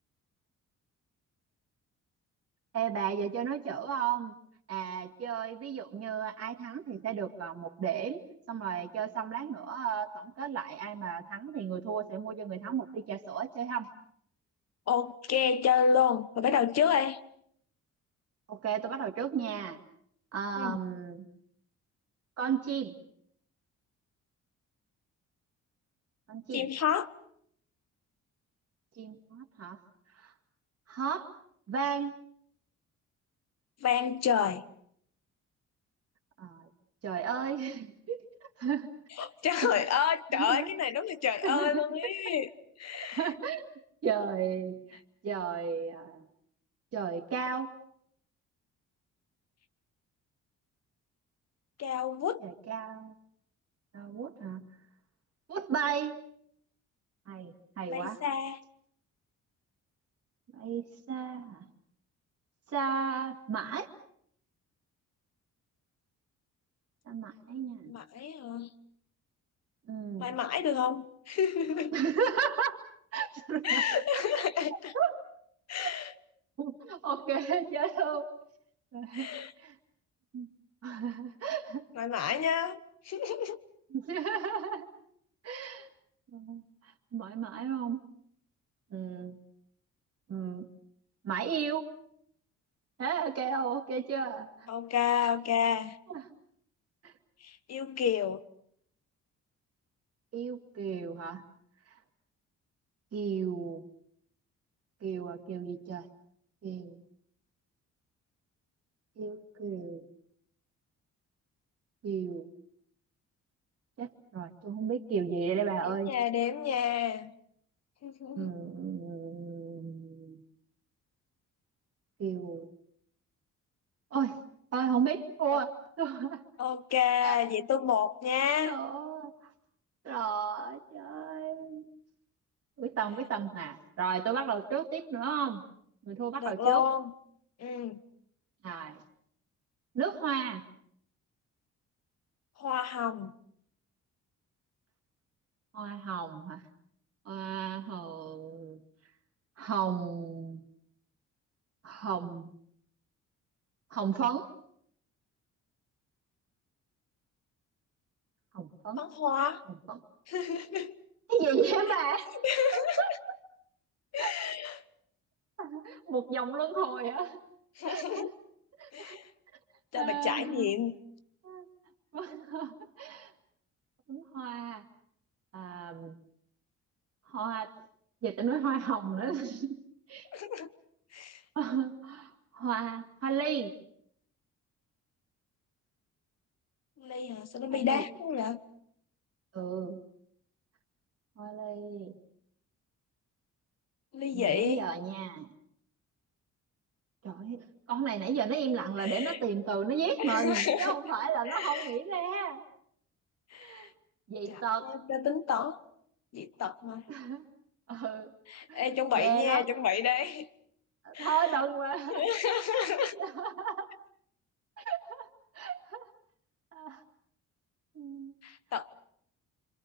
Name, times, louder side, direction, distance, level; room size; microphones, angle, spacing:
voice 1, 2.7-4.3 4.7-8.2 8.5-13.9 18.5-19.8 20.3-21.3 22.4-22.9 26.3-26.7 29.0-29.8 30.2-30.3 30.9-31.3 31.7-32.2 36.4-36.7 37.0-38.2 38.6-38.9 39.6-39.7 40.3-40.7 41.4-41.9 43.2-43.7 44.0-46.2 46.9-47.7 52.4-53.1 53.9-54.7 55.5-56.2 57.3-58.2 60.5-61.7 62.7-63.9 67.1-67.9 69.9-70.3 71.9-72.8 73.1-74.2 74.9-75.2 75.8-75.9 76.6-78.3 78.9-79.3 79.6-79.7 80.3-80.5 80.8-81.9 83.9-84.9 85.4-85.9 86.3-86.6 87.1-88.0 88.9-89.4 90.3-90.7 91.2-91.9 93.0-94.7 95.2-95.3 96.1-96.2 97.0-97.1 100.3-101.4 103.1-103.8 105.0-106.1 106.6-107.0 109.2-110.0 112.0-112.5 114.0-116.1 118.4-120.4 122.2-122.7 124.1-124.4 124.7-126.4 127.2-127.4 128.6-129.3 130.0-131.9 132.8-135.6 136.1-136.8 138.6-139.0 139.9-140.7 145.7-146.6 147.3-148.8 149.6-150.6 151.8-152.5 153.9-154.5 158.5-159.0 159.9-160.0 161.3-162.3 162.7-163.1 164.2-164.3 165.6-167.4 167.8-168.4 168.8-169.2 169.9-170.7 171.4-171.7 172.1-173.3 174.1-174.8 175.5-176.2 177.3-177.7 178.2-179.8 180.1-180.3 181.6-183.8 187.7-188.0 189.5-190.0 191.4-192.1 194.3-195.5 197.2-202.6 203.6-203.9 204.3-204.9 207.1-207.4 207.9-208.3 208.7-208.8 209.2-209.7 211.0-212.2 212.8-212.9 213.2-213.9 214.8-215.3 215.5-216.1 216.7-217.0 217.9-218.3, right 7 dB, 50° right, 2.5 m, -33 dB
voice 2, 14.9-17.2 20.6-20.8 26.5-27.1 33.8-34.6 39.2-42.5 42.8-43.3 51.8-52.4 57.9-58.6 67.8-68.7 70.2-71.9 73.6-74.9 75.7-76.1 79.1-79.5 82.0-82.8 83.1-83.6 94.7-96.0 97.4-98.4 115.9-117.3 118.0-118.5 126.6-128.8 136.4-137.1 137.6-138.0 142.6-143.3 159.0-159.6 160.3-160.9 162.4-163.2 164.1-164.8 167.8-168.3 168.9-169.2 169.9-171.0 180.3-180.7 181.1-181.4 187.0-188.6 194.1-194.9 199.0-199.4 200.2-200.9 201.5-201.9 203.5-203.9 204.5-205.8 206.3-207.1 208.5-210.5 211.1-211.4 212.1-213.2 218.4-218.9, left 8 dB, 60° left, 1.3 m, -30 dB
27.0 x 26.0 x 6.8 m
cardioid pair, 90°, 30 cm